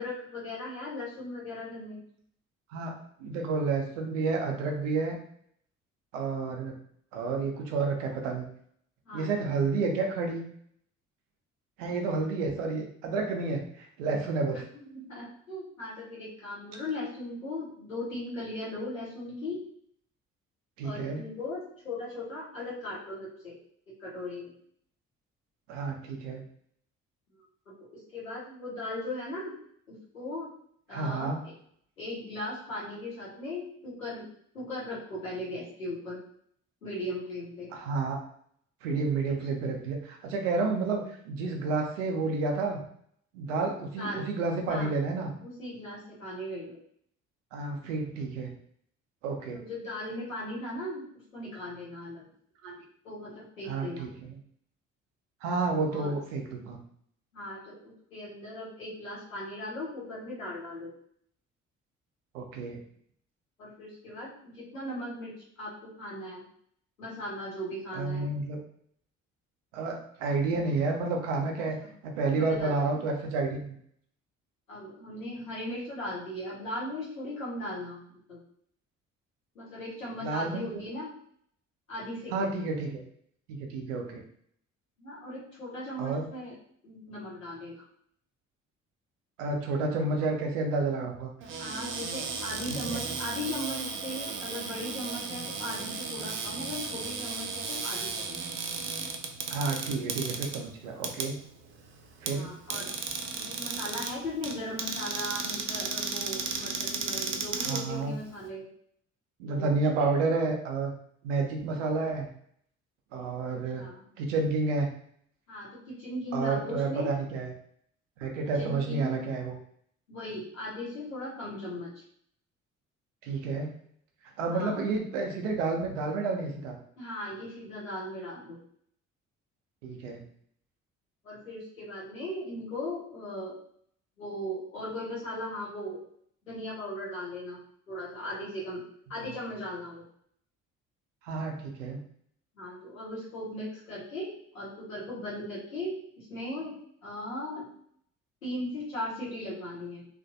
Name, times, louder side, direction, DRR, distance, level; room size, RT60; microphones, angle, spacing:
voice 1, 0.0-2.0 9.1-9.6 14.5-19.6 20.8-23.6 23.9-24.5 27.7-29.6 29.9-30.5 30.9-31.5 32.0-34.3 34.5-36.2 36.8-37.7 39.2-39.4 44.0-44.3 44.6-44.9 45.4-46.8 49.5-52.3 53.0-54.1 55.9-56.1 57.3-60.9 63.6-66.5 67.0-68.3 71.8-71.9 72.3-73.0 74.7-78.4 79.5-81.1 81.9-82.6 85.0-86.6 86.8-87.8 91.6-98.4 102.3-102.9 103.3-108.7 109.4-109.7 109.9-110.2 113.7-114.0 115.5-117.2 118.6-119.2 120.1-122.0 124.5-124.8 127.0-128.6 131.2-133.6 134.2-136.0 136.5-137.6 137.9-138.8 139.1-140.0 142.5-147.7 148.4-150.1, left 1 dB, 85° left, -6 dB, 1.0 m, -38 dB
voice 2, 3.2-5.2 6.1-6.8 7.1-8.4 9.1-10.4 11.8-14.6 20.8-21.2 25.7-26.4 30.9-31.4 37.7-38.2 38.8-42.8 43.3-45.3 47.5-48.5 49.2-49.6 52.6-52.8 53.7-54.3 55.4-56.8 62.3-62.8 67.9-68.6 69.7-71.8 72.0-73.8 80.2-80.8 82.3-83.0 83.5-84.2 86.0-86.3 89.4-91.3 92.7-93.0 99.5-101.4 102.2-102.5 107.6-108.2 109.4-110.9 111.2-112.3 113.1-113.8 114.2-114.9 116.3-117.5 118.2-119.5 123.2-123.7 124.4-126.8 129.8-130.2 141.2-142.0, right 3 dB, 70° right, 2 dB, 0.7 m, -30 dB
Cupboard open or close, 91.4-108.5, right 5 dB, 30° right, 0.5 m, -35 dB
3.1 x 2.5 x 2.5 m, 0.64 s
figure-of-eight pair, 45°, 39 cm